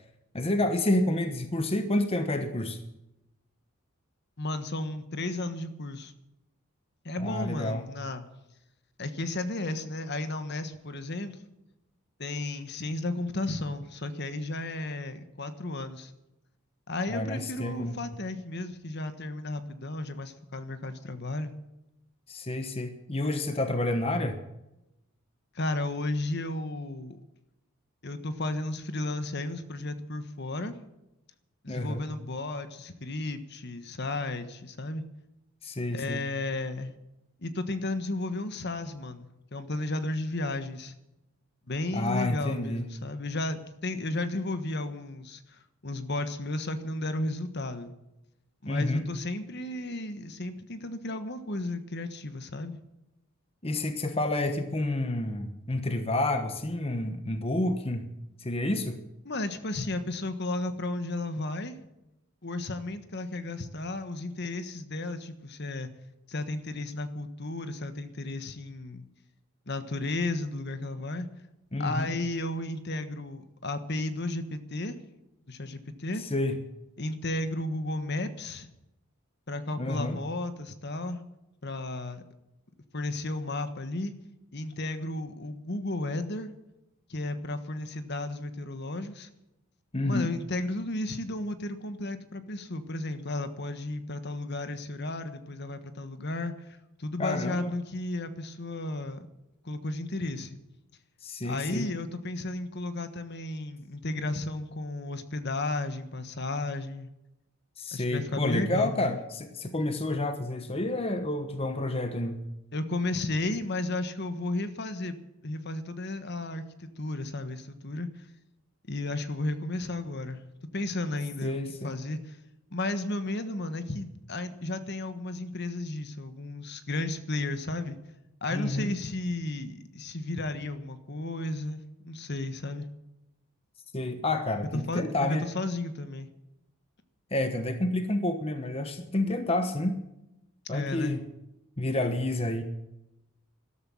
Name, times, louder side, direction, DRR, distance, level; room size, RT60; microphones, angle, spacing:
voice 1, 0.3-2.8 7.2-7.8 17.1-17.9 22.3-24.4 31.7-32.0 35.6-36.2 41.9-42.9 48.7-49.0 53.6-58.1 58.4-59.0 71.7-72.1 76.2-76.6 79.8-80.2 89.9-90.3 97.2-97.7 101.2-101.9 107.8-112.4 121.4-122.0 128.5-128.9 133.9-135.5 137.3-140.0 140.7-141.2 141.8-142.6, left 1 dB, 25° left, 8 dB, 1.1 m, -29 dB
voice 2, 4.4-6.1 7.0-8.2 9.0-11.4 12.2-16.1 16.9-21.5 25.5-27.2 28.0-30.7 31.6-35.0 35.9-36.9 37.4-40.9 41.7-47.9 48.6-52.8 59.2-61.8 62.4-65.9 66.3-69.0 69.7-71.3 71.8-75.0 75.5-76.2 77.0-78.7 79.5-81.2 81.6-82.2 82.9-84.1 84.5-86.5 87.1-89.3 90.0-99.3 99.6-100.6 101.4-107.1 107.9-109.1 112.7-115.2 115.4-118.3 118.9-120.4 120.7-121.6 121.8-122.4 122.7-128.0 128.4-132.9 134.9-136.3 140.7-141.2, left 2 dB, 50° left, 10 dB, 1.4 m, -33 dB
13.5 x 13.0 x 7.2 m, 0.90 s
head